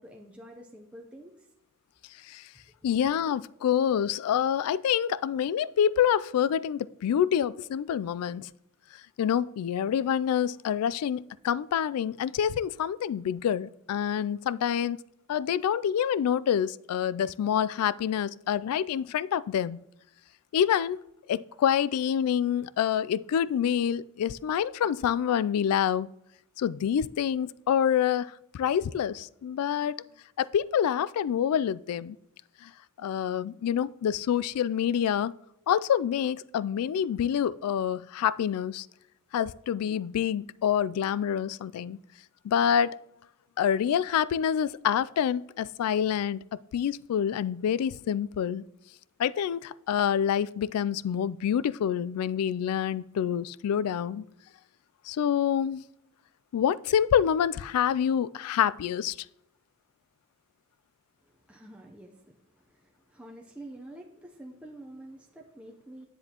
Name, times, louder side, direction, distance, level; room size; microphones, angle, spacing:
voice 1, 0.0-1.3 61.5-62.3 62.6-66.1, right 1 dB, 5° right, 0.6 m, -47 dB
voice 2, 2.8-8.5 9.2-15.0 15.3-19.8 20.5-21.0 21.3-26.1 26.6-30.0 30.4-32.2 32.6-32.7 33.0-35.3 35.7-38.9 39.3-42.0 42.4-43.0 43.6-46.4 46.7-48.6 49.2-54.3 55.1-55.8 56.5-59.2, left 9 dB, 85° left, 0.3 m, -27 dB
10.5 x 8.0 x 2.9 m
head